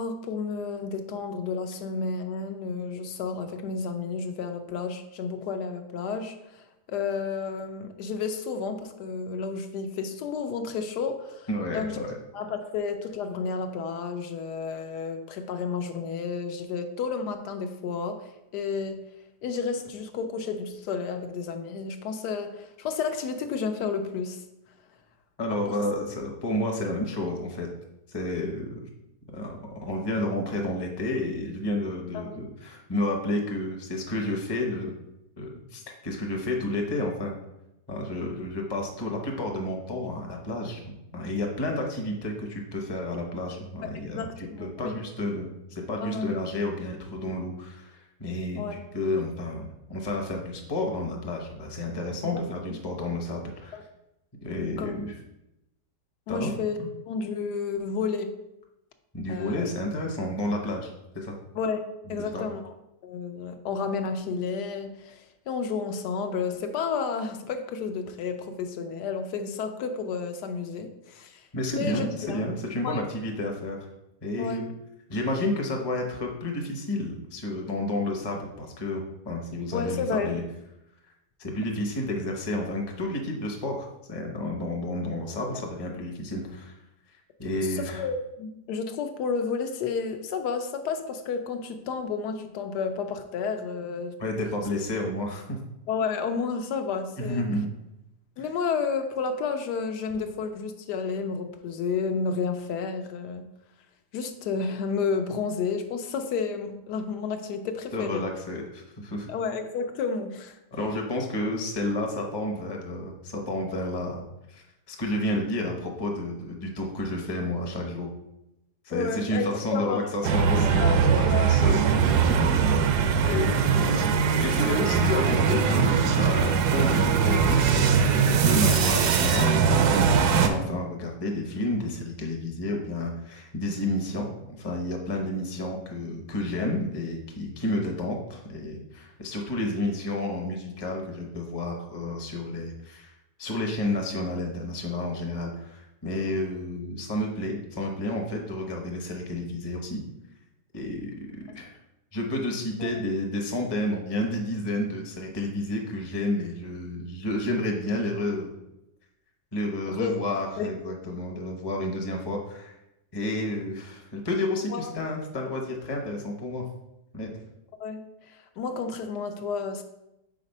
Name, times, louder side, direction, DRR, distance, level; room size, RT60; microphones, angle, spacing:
voice 1, 0.0-12.0 12.3-19.0 19.4-24.4 25.7-25.8 32.1-32.4 43.8-45.0 46.0-46.3 48.5-48.8 52.2-52.4 53.7-53.8 54.8-55.0 56.3-56.8 57.1-58.3 59.3-59.7 61.5-62.7 63.0-71.4 71.8-72.4 72.8-73.0 74.4-74.6 79.7-80.3 87.6-94.2 95.9-97.4 98.4-103.5 104.1-108.3 109.3-110.6 118.9-120.4 120.8-121.5 122.4-122.6 136.3-136.7 151.5-151.6 152.8-153.0 159.9-160.1 160.6-160.7 164.7-164.8 167.8-168.0 168.3-169.8, left 5 dB, 80° left, 6 dB, 1.3 m, -31 dB
voice 2, 11.5-12.1 25.4-27.7 28.1-28.8 29.3-34.9 35.4-37.3 37.9-48.6 48.9-53.8 54.4-55.1 56.3-56.5 56.8-56.9 59.1-60.9 61.1-61.4 62.1-62.4 71.5-73.8 74.2-74.7 75.1-80.4 81.4-86.7 87.4-88.0 94.2-95.6 97.2-97.7 107.9-109.3 110.7-114.2 114.5-118.1 118.8-122.9 123.2-124.0 124.4-129.9 130.2-134.3 134.6-150.0 150.7-151.7 152.1-158.5 159.5-162.7 163.1-166.6 167.1-167.3, left 1 dB, 25° left, 1 dB, 0.6 m, -31 dB
sound 1, 120.2-130.5, right 6 dB, 75° right, 1.1 m, -21 dB
5.0 x 4.0 x 5.3 m, 0.88 s
omnidirectional pair, 1.7 m